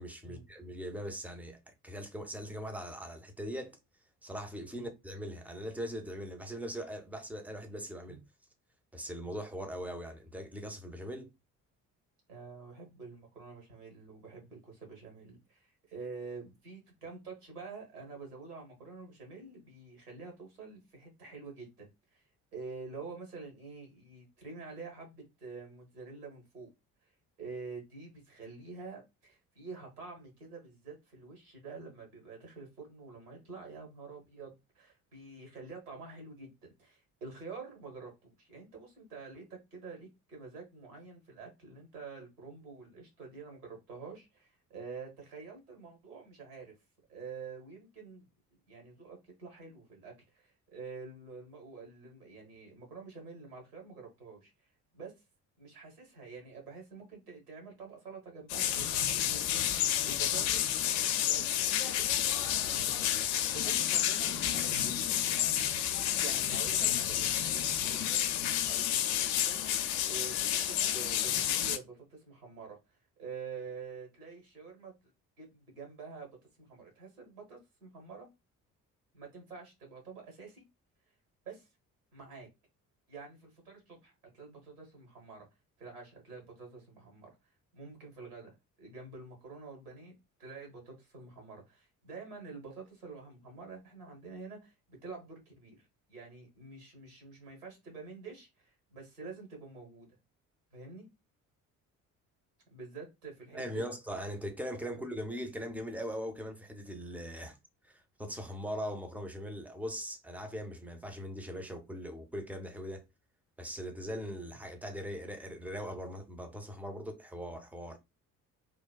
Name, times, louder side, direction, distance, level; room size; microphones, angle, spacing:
voice 1, 0.0-3.8 4.2-8.2 8.9-11.3 103.5-107.6 107.8-113.1 113.6-118.0, equal, 5° right, 0.5 m, -40 dB
voice 2, 12.3-22.2 22.5-26.7 27.0-27.1 27.4-46.7 47.1-48.3 48.7-54.7 54.9-55.1 55.6-60.8 61.2-65.7 66.2-75.1 75.4-78.3 79.1-80.6 81.4-81.7 82.1-82.5 83.1-85.5 85.8-100.1 100.7-101.1 102.7-103.9 104.9-105.0, right 4 dB, 85° right, 1.2 m, -48 dB
sound 1, 58.5-71.8, left 11 dB, 65° left, 0.5 m, -30 dB
3.0 x 2.2 x 2.3 m
figure-of-eight pair, 50°, 44 cm